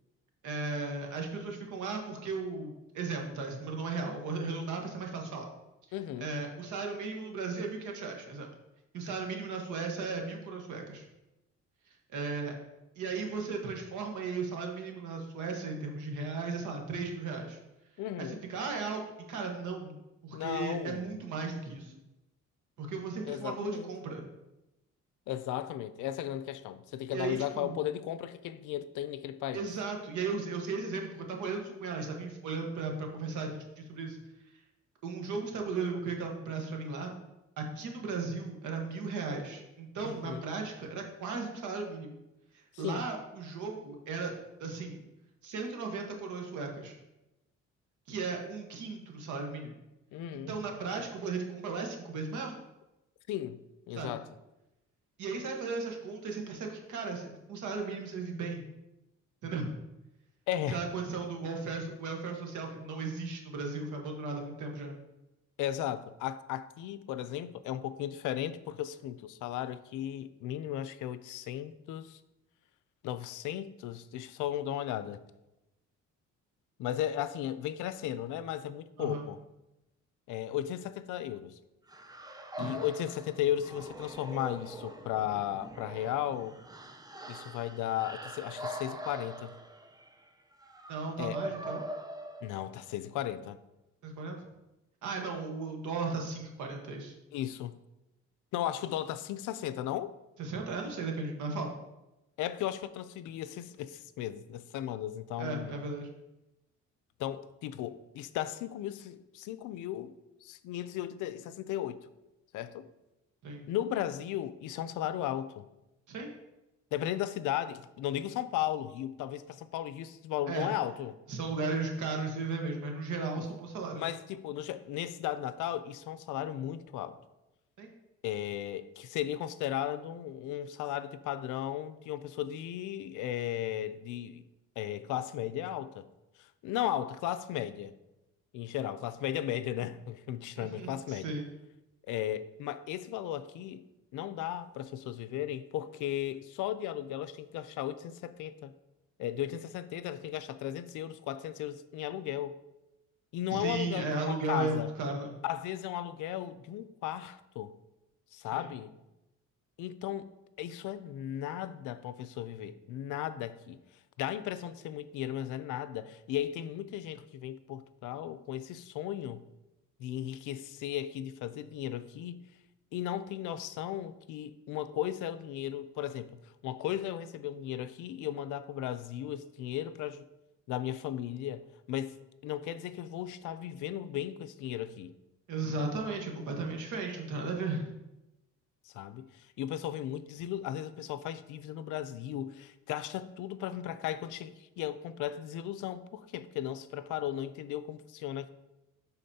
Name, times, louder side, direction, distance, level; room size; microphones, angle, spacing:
voice 1, 0.4-5.4 6.2-8.5 8.9-11.1 12.1-12.5 13.0-17.6 18.2-19.0 19.3-21.9 22.8-24.3 27.1-27.8 29.5-34.2 35.0-37.1 37.6-42.2 42.5-44.3 44.6-45.0 45.4-47.0 48.1-49.8 50.5-52.5 53.9-54.1 55.2-58.7 59.4-59.8 60.7-64.9 79.0-79.3 82.6-82.8 90.9-91.9 94.0-94.4 95.0-97.1 100.4-101.7 105.4-106.1 113.4-113.6 116.1-116.3 120.5-120.7 121.3-124.0 127.8-127.9 140.6-141.5 153.5-155.3 158.5-158.7 185.5-187.8, right 4 dB, 75° right, 1.3 m, -36 dB
voice 2, 5.9-6.3 18.0-18.4 20.3-21.2 23.2-23.9 25.3-29.7 40.0-40.5 42.8-43.1 50.1-50.5 53.3-54.3 60.5-60.8 65.6-72.2 73.0-75.2 76.8-79.4 80.3-81.6 82.6-86.6 87.3-89.6 91.2-91.4 92.4-93.6 97.3-97.8 98.5-100.1 102.4-105.8 107.2-110.2 110.4-112.1 112.5-112.9 113.7-115.6 116.9-121.1 123.4-123.5 123.9-127.2 128.2-134.4 134.8-136.1 136.4-137.9 138.5-141.3 142.1-148.7 149.2-152.6 153.3-154.9 155.4-157.7 158.3-158.9 159.8-160.3 160.6-163.8 164.2-169.5 170.0-172.4 172.9-176.3 176.6-180.3 180.7-182.2 182.4-185.1 188.9-198.5, left 12 dB, 85° left, 0.5 m, -36 dB
sound 1, 81.9-92.9, right 1 dB, 15° right, 0.6 m, -43 dB
11.0 x 4.0 x 2.8 m
cardioid pair, 90°, 30 cm